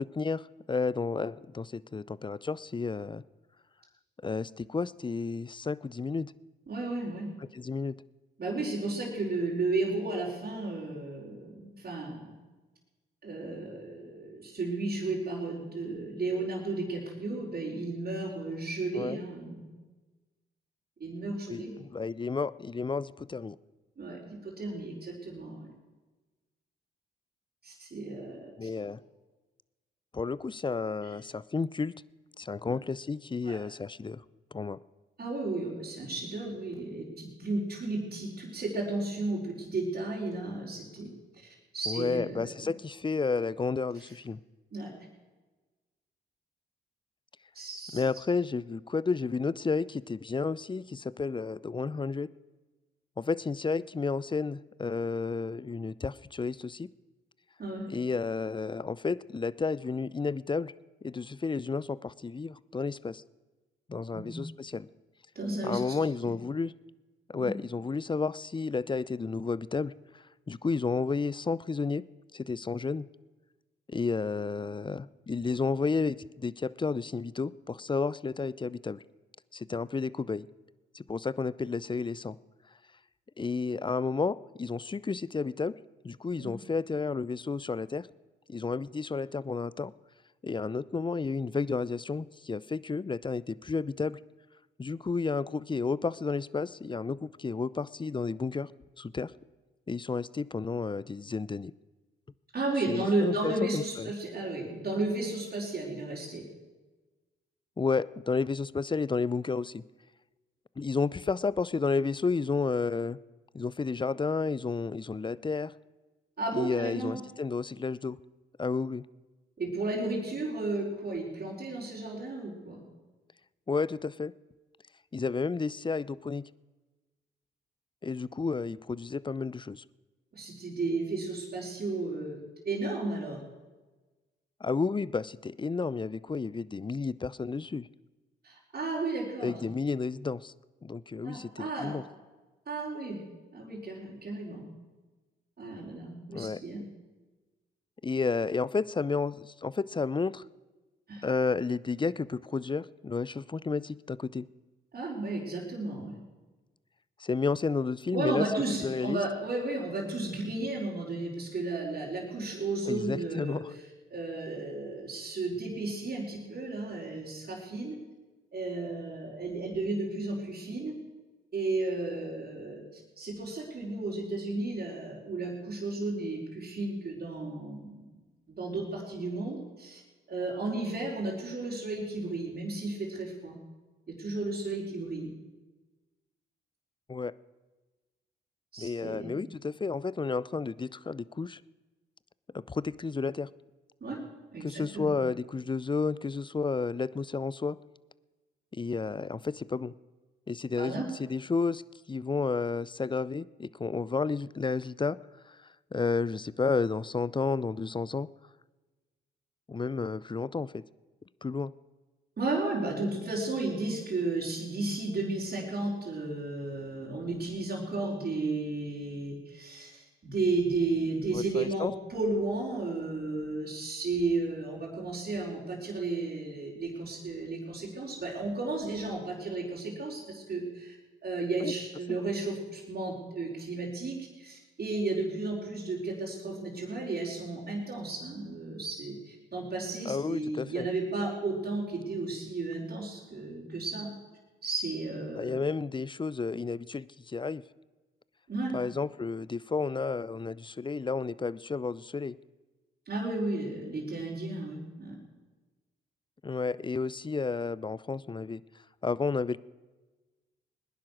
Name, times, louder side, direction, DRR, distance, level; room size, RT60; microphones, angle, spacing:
voice 1, 0.0-3.2 4.2-6.3 7.5-8.0 19.0-19.2 21.5-23.6 28.6-29.0 30.1-31.9 32.4-34.2 34.5-34.8 41.9-44.4 47.9-52.3 53.2-56.9 57.9-60.7 61.0-63.2 63.9-64.9 65.6-66.7 67.3-72.0 72.3-73.1 73.9-79.0 79.5-80.5 80.9-82.4 83.4-85.8 86.0-88.1 88.5-89.9 90.4-94.2 94.8-98.7 99.0-99.3 99.9-101.7 102.9-104.1 107.8-109.8 110.8-113.2 113.5-115.7 116.5-118.2 118.6-119.0 123.7-124.3 125.1-126.4 128.0-129.8 134.6-137.9 139.4-140.5 140.8-142.0 146.3-146.6 148.0-150.4 151.2-154.5 157.2-158.4 158.8-159.2 162.9-163.7 187.1-187.3 188.8-191.6 192.5-193.5 194.6-197.8 198.7-199.9 200.5-201.8 202.1-205.2 205.5-205.6 205.9-208.3 209.7-210.8 211.4-211.7 221.3-221.9 231.6-231.7 240.0-240.9 245.3-247.6 248.7-252.4 256.4-258.6 259.0-259.6, left 4 dB, 25° left, 20 dB, 0.5 m, -32 dB
voice 2, 6.7-7.3 8.4-12.4 13.2-19.6 21.0-21.7 24.0-25.7 27.6-28.7 33.4-33.6 35.2-41.1 41.7-42.7 44.7-44.9 47.5-48.0 57.6-57.9 64.1-64.3 65.3-66.0 66.2-66.3 67.3-67.5 86.4-86.5 102.5-106.4 116.4-117.2 119.6-122.8 130.3-132.4 132.6-133.4 138.4-139.5 141.2-142.0 142.7-143.2 143.5-144.6 145.6-146.8 151.1-151.2 154.9-156.2 158.1-163.8 164.1-168.0 168.5-170.9 171.5-178.0 178.5-180.0 180.3-183.5 184.1-185.3 188.7-189.4 194.0-194.2 194.5-195.1 200.8-201.1 212.4-231.0 231.2-244.1 244.6-245.6 248.5-248.8 253.1-255.2, right 2 dB, 45° right, -5 dB, 4.5 m, -33 dB
19.5 x 10.5 x 6.3 m, 1.2 s
hypercardioid pair, 45°, 21 cm